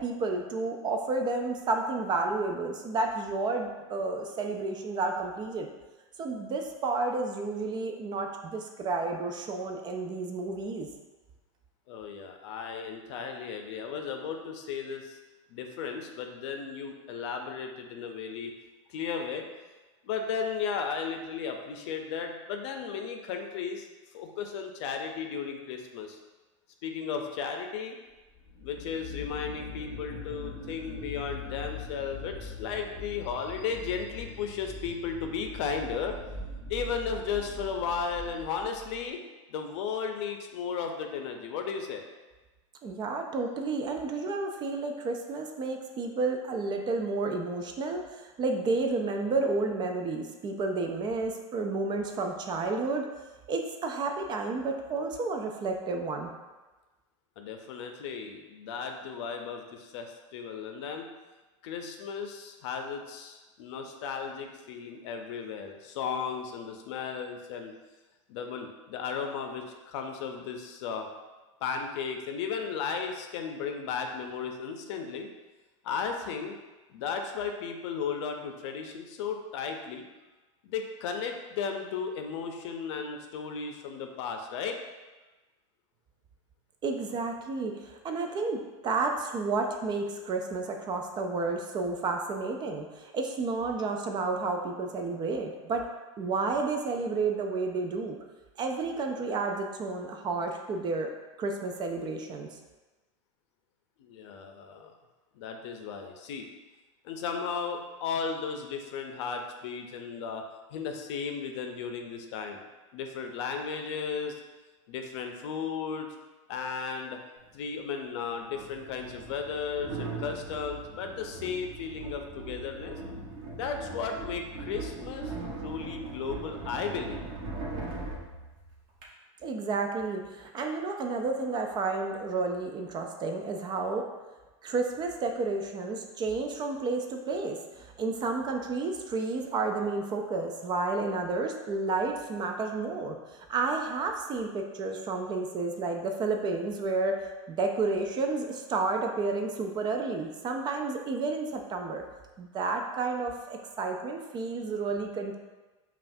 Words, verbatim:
people, to offer them something valuable so that your uh, celebrations are completed. So this part is usually not described or shown in these movies. Oh yeah, I entirely agree. I was about to say this difference, but then you elaborated in a very clear way. But then yeah, I literally appreciate that. But then many countries focus on charity during Christmas. Speaking of charity, which is reminding people to think beyond themselves, it's like the holiday gently pushes people to be kinder, even if just for a while. And honestly, the world needs more of that energy. What do you say? Yeah, totally. And do you ever feel like Christmas makes people a little more emotional? Like they remember old memories, people they miss, or moments from childhood. It's a happy time, but also a reflective one. Uh, definitely, that's the vibe of this festival. And then Christmas has its nostalgic feeling everywhere. Songs and the smells and the one- the aroma which comes of this uh, pancakes and even lights can bring back memories instantly. I think that's why people hold on to traditions so tightly. They connect them to emotion and stories from the past, right? Exactly. And I think that's what makes Christmas across the world so fascinating. It's not just about how people celebrate, but why they celebrate the way they do. Every country adds its own heart to their Christmas celebrations. Yeah, that is why. See, and somehow all those different heartbeats and uh, in the same rhythm during this time, different languages, different foods, and three, I mean, uh, different kinds of weathers and customs, but the same feeling of togetherness. That's what makes Christmas truly global, I believe. Exactly. And you know, another thing I find really interesting is how Christmas decorations change from place to place. In some countries, trees are the main focus, while in others, lights matter more. I have seen pictures from places like the Philippines where decorations start appearing super early, sometimes even in September. That kind of excitement feels really contagious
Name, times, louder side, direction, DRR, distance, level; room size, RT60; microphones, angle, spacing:
voice 1, 0.0-5.7 6.2-10.9 42.8-53.1 53.5-56.3 86.8-95.9 96.2-98.2 98.6-101.1 101.4-102.5 129.4-134.1 134.6-152.0 152.4-155.4, right 3 dB, 25° right, 3 dB, 0.4 m, -31 dB
voice 2, 11.9-15.2 15.5-18.6 18.9-19.5 20.0-23.9 24.1-26.2 26.8-28.0 28.6-36.1 36.7-39.2 39.5-42.0 57.4-61.1 61.6-67.7 68.3-71.1 71.6-75.3 75.8-76.6 76.9-80.0 80.6-84.8 104.0-104.9 105.4-106.4 107.0-110.4 110.7-112.6 112.9-114.4 114.9-116.1 116.5-117.2 117.5-123.0 123.5-125.3 125.6-127.2, left 6 dB, 65° left, 4 dB, 0.6 m, -35 dB
sound 1, 28.3-39.0, left 3 dB, 5° left, 0.9 m, -42 dB
Water jug twirling, 117.4-117.5 118.4-129.1, right 3 dB, 50° right, 1.1 m, -40 dB
5.5 x 2.4 x 2.6 m, 1.2 s
supercardioid pair, 130°, 16 cm